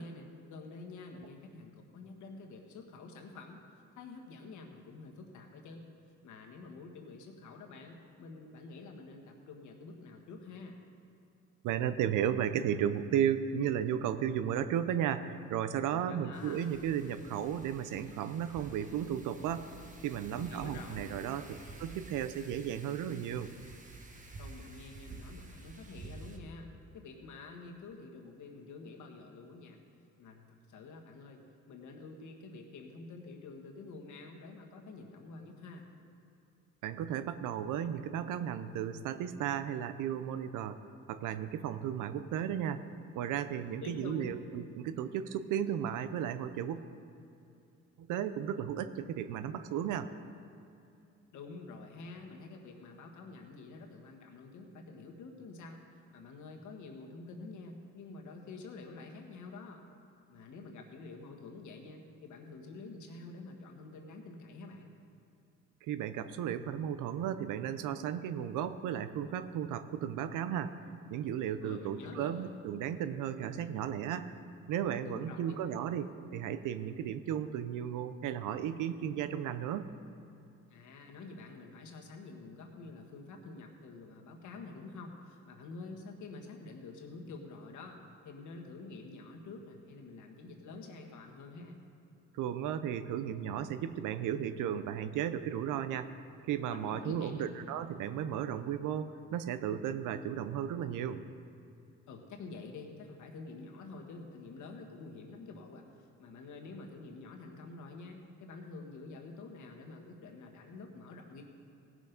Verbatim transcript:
Gần đây nha, mình nghe khách hàng cũng có nhắc đến cái việc xuất khẩu sản phẩm, thấy hấp dẫn nha, mình cũng hơi phức tạp đó chứ. Mà nếu mà muốn chuẩn bị xuất khẩu đó bạn, mình bạn nghĩ là mình nên tập trung vào cái bước nào trước ha? Bạn nên tìm hiểu về cái thị trường mục tiêu cũng như là nhu cầu tiêu dùng ở đó trước đó nha. Rồi sau đó Vậy mình chú ý hả? những cái nhập khẩu để mà sản phẩm nó không bị vướng thủ tục á. Khi mình nắm rõ Hiểu một phần này rồi. rồi đó thì bước tiếp theo sẽ dễ dàng hơn rất là nhiều. Công nhận nghe nghe mình nói mình cũng phát hiện ra đúng nha. Cái việc mà nghiên cứu thị trường mục tiêu mình chưa nghĩ bao giờ luôn á nha. Mà thật sự á bạn ơi, mình nên ưu tiên cái việc tìm thông tin thị trường từ cái nguồn nào để mà có cái nhìn tổng quan nhất ha. Bạn có thể bắt đầu với những cái báo cáo ngành từ Statista hay là Euromonitor hoặc là những cái phòng thương mại quốc tế đó nha. Ngoài ra thì những cái Vậy dữ liệu luôn. từ những cái tổ chức xúc tiến thương mại với lại hội chợ quốc tế cũng rất là hữu ích cho cái việc mà nắm bắt xu hướng nha. Đúng rồi ha, mình thấy cái việc mà báo cáo ngành gì đó rất là quan trọng luôn chứ, phải tìm hiểu trước chứ làm sao. Mà bạn ơi, có nhiều nguồn thông tin lắm nha, nhưng mà đôi khi số liệu lại khác nhau đó. Mà nếu mà gặp dữ liệu mâu thuẫn vậy nha, thì bạn thường xử lý làm sao để mà chọn thông tin đáng tin cậy hả bạn? Khi bạn gặp số liệu mà nó mâu thuẫn á, thì bạn nên so sánh cái nguồn gốc với lại phương pháp thu thập của từng báo cáo ha. Những dữ liệu từ Ừ, tổ mình nhớ chức lớn rồi. thường đáng tin hơn khảo sát nhỏ lẻ á. Nếu bạn vẫn Đúng chưa rồi. có rõ đi thì hãy tìm những cái điểm chung từ nhiều nguồn hay là hỏi ý kiến chuyên gia trong ngành nữa. À, nói về bạn mình phải so sánh về nguồn gốc như là phương pháp thu nhập từ à, báo cáo này đúng không? Mà bạn ơi, sau khi mà xác định được xu hướng chung rồi đó, thì mình nên thử nghiệm nhỏ trước nè, hay là mình làm chiến dịch lớn sẽ an toàn hơn ha? Thường á, thì thử nghiệm nhỏ sẽ giúp cho bạn hiểu thị trường và hạn chế được cái rủi ro nha. Khi mà Mình mọi cũng thứ nghĩ ổn định rồi vậy. đó thì bạn mới mở rộng quy mô, nó sẽ tự tin và chủ động hơn rất là nhiều. Ừ, chắc như vậy đi, chắc là phải thử nghiệm nhỏ thôi chứ thử nghiệm lớn thì cũng nguy hiểm lắm chứ bộ à. Mà bạn ơi, nếu mà thử nghiệm nhỏ thành công rồi nha, thì bạn thường dựa vào yếu tố nào để mà quyết định là đã đến lúc mở rộng nghiên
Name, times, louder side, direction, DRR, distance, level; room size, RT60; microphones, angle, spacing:
voice 1, 0.0-3.6 3.9-5.9 6.2-10.8 16.0-16.7 20.3-21.3 24.4-26.7 26.9-29.8 30.2-31.4 31.7-35.9 43.6-44.4 51.3-55.8 56.1-59.8 60.3-64.9 71.6-72.5 75.0-75.7 80.7-91.8 96.7-97.6 102.1-105.8 106.2-111.4, left 3 dB, 75° left, 2 dB, 1.6 m, -48 dB
voice 2, 11.6-19.7 20.0-21.5 21.8-23.5 36.8-40.8 41.1-42.8 43.1-46.8 48.0-50.1 65.8-70.8 71.1-74.3 74.7-79.9 92.3-96.1 96.5-101.2, right 9 dB, 90° right, 12 dB, 0.6 m, -34 dB
Wind, 16.3-26.4, right 3 dB, 25° right, 1.3 m, -51 dB
17.0 x 6.3 x 5.2 m, 2.6 s
cardioid pair, 90°, 30 cm